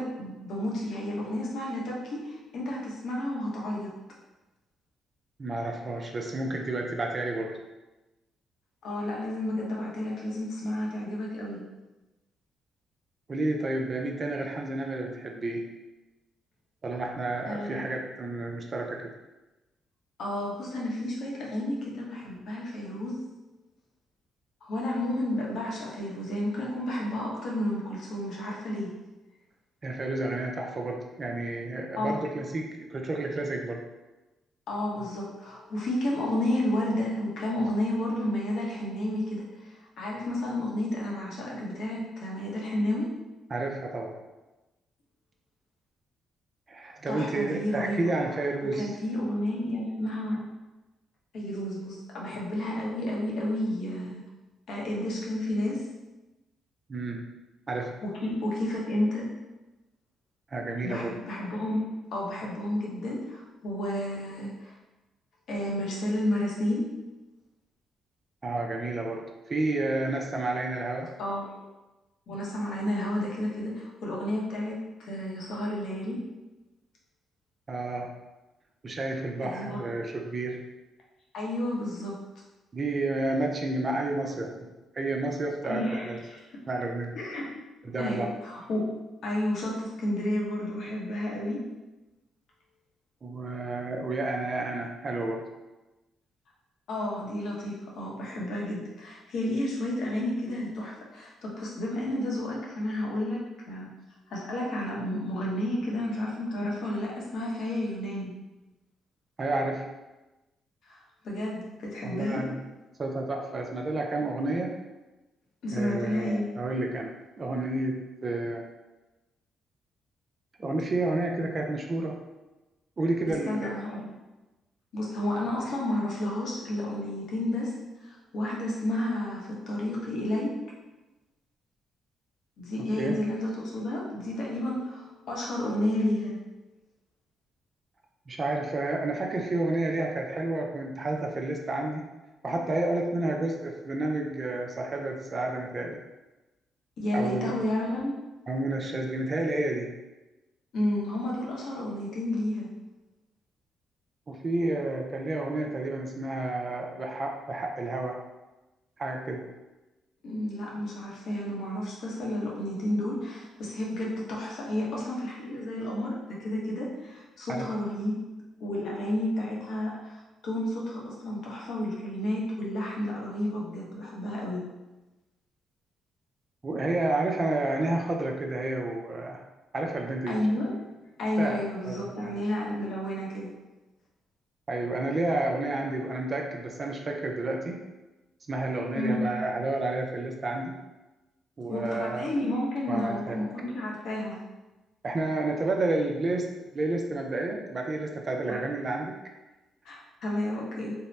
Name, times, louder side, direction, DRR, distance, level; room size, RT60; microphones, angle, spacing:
voice 1, 0.0-3.9 8.8-11.6 17.5-17.9 20.2-23.2 24.6-28.9 31.9-32.2 34.7-43.1 47.1-48.1 48.8-50.4 51.3-54.3 54.7-55.9 58.0-59.3 60.8-64.7 65.5-66.9 71.2-71.7 72.3-76.2 79.4-79.9 81.3-82.2 85.6-86.4 87.2-87.5 88.0-88.9 89.2-91.6 96.9-103.4 103.7-103.9 104.3-108.3 110.9-112.4 115.6-116.5 123.4-124.1 124.9-130.5 132.6-136.4 147.0-148.2 150.7-152.7 160.2-168.2 168.6-174.6 180.3-180.7 181.2-183.5 188.9-189.2 191.7-194.4 198.5-198.6 199.8-200.9, left 1 dB, 65° left, -3 dB, 0.7 m, -31 dB
voice 2, 5.4-7.5 13.3-15.7 16.8-19.1 29.8-33.8 43.5-44.2 46.7-48.9 56.9-57.2 57.7-57.9 60.5-61.1 68.4-71.1 77.7-78.1 78.8-80.6 82.7-84.7 84.9-86.2 86.7-87.1 87.8-88.3 93.2-95.4 109.4-109.8 112.0-112.5 113.0-114.7 115.7-117.1 117.4-118.0 118.2-118.6 120.6-122.2 123.0-123.7 133.0-133.2 138.3-142.0 142.4-146.0 147.1-147.6 148.5-149.9 154.3-158.2 159.0-159.4 167.5-167.7 176.6-179.4 179.7-180.4 181.4-181.5 181.8-182.3 184.7-187.8 188.5-190.7 191.6-192.3 192.9-193.4 195.0-196.4 196.7-199.1, right 2 dB, 35° right, 1 dB, 0.4 m, -30 dB
2.6 x 2.0 x 3.1 m, 1.1 s
cardioid pair, 90°, 0 cm